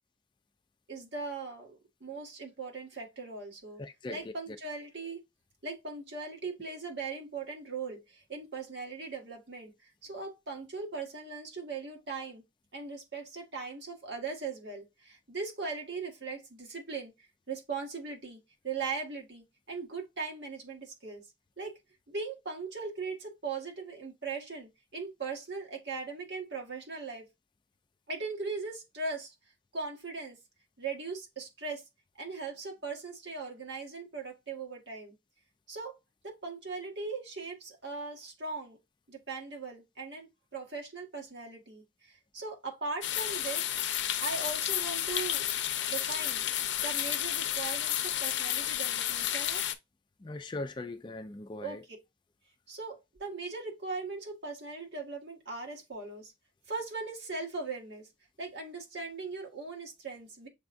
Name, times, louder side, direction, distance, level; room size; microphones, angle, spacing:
voice 1, 0.9-3.8 4.1-5.2 5.6-9.7 10.0-12.4 12.7-17.1 17.5-18.4 18.6-21.2 21.6-21.8 22.1-27.3 28.1-29.3 29.7-30.4 30.8-31.8 32.1-35.1 35.7-35.9 36.2-38.8 39.1-45.5 45.9-46.4 46.8-49.6 51.6-51.8 52.7-56.3 56.7-58.1 58.4-60.5, right 4 dB, 70° right, 1.6 m, -39 dB
voice 2, 3.8-4.3 50.2-51.8, left 2 dB, 25° left, 0.4 m, -40 dB
sound 1, 43.0-49.7, left 11 dB, 85° left, 0.5 m, -31 dB
7.0 x 2.3 x 2.5 m
head